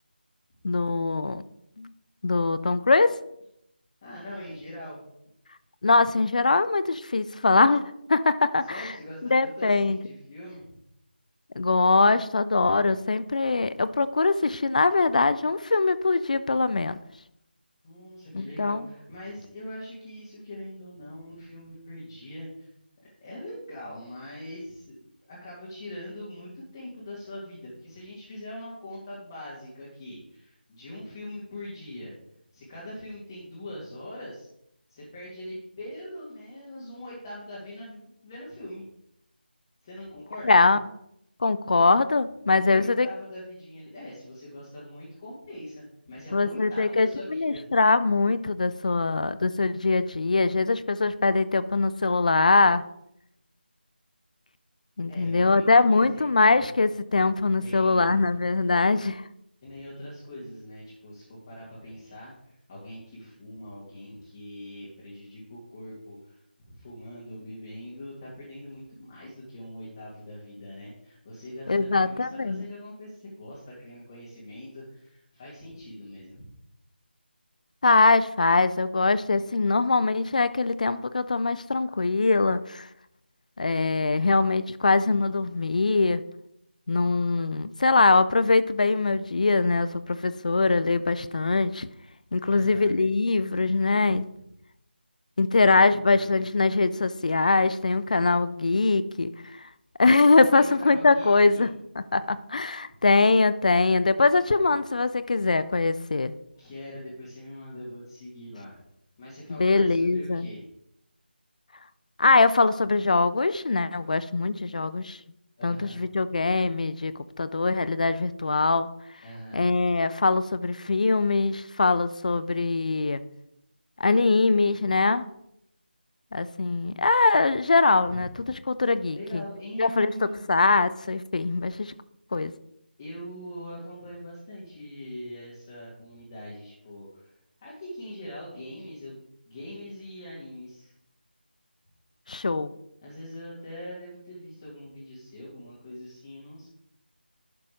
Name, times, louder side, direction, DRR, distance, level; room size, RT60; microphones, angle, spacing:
voice 1, 0.6-1.4 1.8-1.9 2.2-3.1 5.8-7.8 8.1-8.8 9.3-10.0 11.6-17.0 18.3-18.8 40.4-40.8 41.4-43.1 46.3-52.8 55.0-59.2 71.7-72.6 77.8-82.9 83.6-86.2 86.9-91.9 92.3-94.2 95.4-99.3 100.0-101.7 102.1-106.3 109.5-110.5 112.2-115.2 115.6-117.1 117.4-118.9 119.5-123.2 124.0-125.3 126.3-128.3 128.7-129.4 129.8-130.1 130.5-131.9 132.3-132.5 142.3-142.7, left 3 dB, 45° left, 14 dB, 0.4 m, -22 dB
voice 2, 4.0-5.1 8.6-10.7 17.8-22.7 23.2-25.0 25.3-32.1 32.5-34.5 34.9-38.9 39.8-40.6 42.6-47.7 55.1-56.8 57.6-58.9 59.6-76.5 92.5-92.9 95.5-96.3 100.5-101.7 106.6-108.8 109.2-110.6 115.6-116.0 119.2-119.6 128.0-128.3 129.1-130.5 133.0-139.2 139.5-140.9 143.0-146.7, left 1 dB, 25° left, -7 dB, 2.2 m, -42 dB
11.5 x 4.1 x 4.9 m, 0.77 s
figure-of-eight pair, 165°, 6 cm